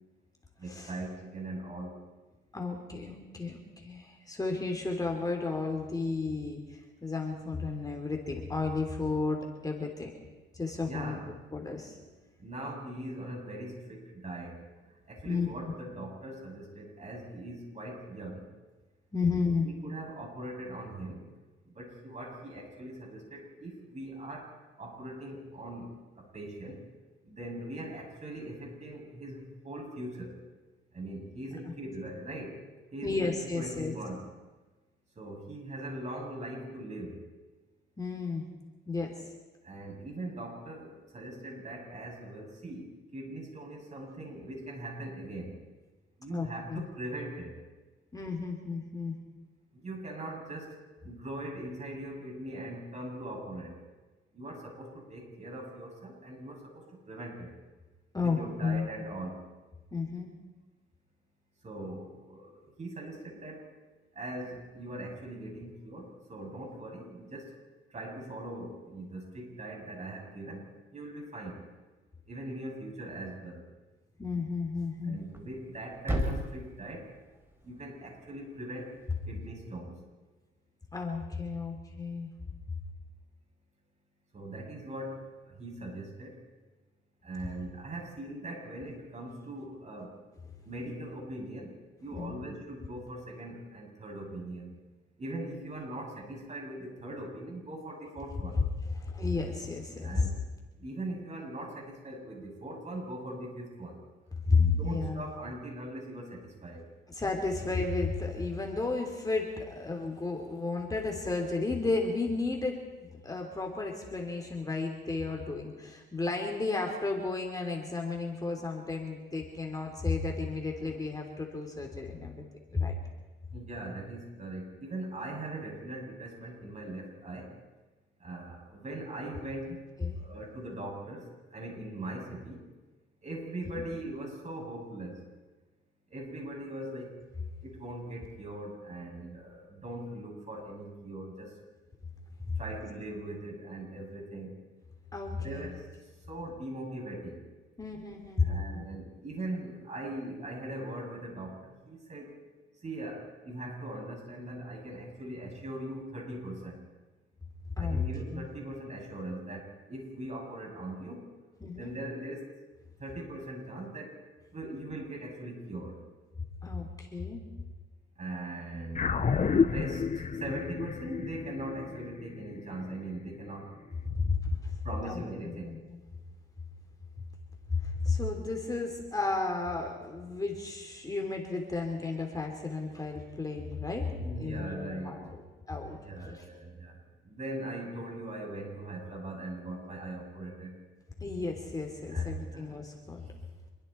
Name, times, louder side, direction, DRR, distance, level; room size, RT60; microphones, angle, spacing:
voice 1, 0.6-2.0 10.8-11.3 11.9-12.0 12.4-18.4 19.6-21.2 21.7-24.5 24.8-26.8 27.2-30.3 30.9-32.6 32.9-34.3 35.2-37.2 39.6-42.9 43.1-45.5 46.2-47.5 49.7-50.8 51.0-53.8 54.3-57.5 58.2-59.4 61.6-63.7 64.1-67.5 67.9-70.6 70.9-71.6 72.3-73.6 75.0-77.1 77.6-79.0 79.3-79.9 84.3-86.4 87.2-90.1 90.6-94.7 95.2-98.6 100.0-100.4 100.8-104.0 104.6-106.8 123.5-127.5 128.2-129.8 130.2-132.6 133.2-135.2 136.1-137.2 137.6-141.6 142.6-144.5 145.4-145.8 146.3-147.4 148.4-152.4 152.8-156.8 157.8-161.2 161.7-162.5 163.0-164.2 164.5-166.0 168.2-173.7 174.8-175.8 184.1-185.2 185.9-187.0 187.2-190.7 192.1-193.0, right 1 dB, 35° right, 0 dB, 7.9 m, -41 dB
voice 2, 2.5-10.1 10.5-11.2 11.5-12.0 15.2-15.5 19.1-19.7 33.0-33.9 38.0-38.4 38.9-39.1 46.3-46.9 48.1-49.1 58.1-58.9 59.9-60.3 74.2-75.2 80.9-82.3 92.1-92.4 99.0-100.3 104.4-105.3 107.1-112.8 113.2-122.4 122.7-122.9 130.0-130.2 145.1-145.8 147.8-148.8 157.8-158.0 158.3-158.5 161.6-161.9 166.6-167.4 174.2-174.8 175.0-176.0 177.7-184.1 184.4-185.4 185.7-186.5 191.2-193.2, left 3 dB, 20° left, 1 dB, 3.2 m, -33 dB
Thump thud, 75.2-79.3, equal, 10° right, 4.2 m, -38 dB
sound 1, 168.9-173.6, left 6 dB, 35° left, 0.8 m, -31 dB
27.0 x 22.5 x 4.5 m, 1.2 s
cardioid pair, 90°, 20 cm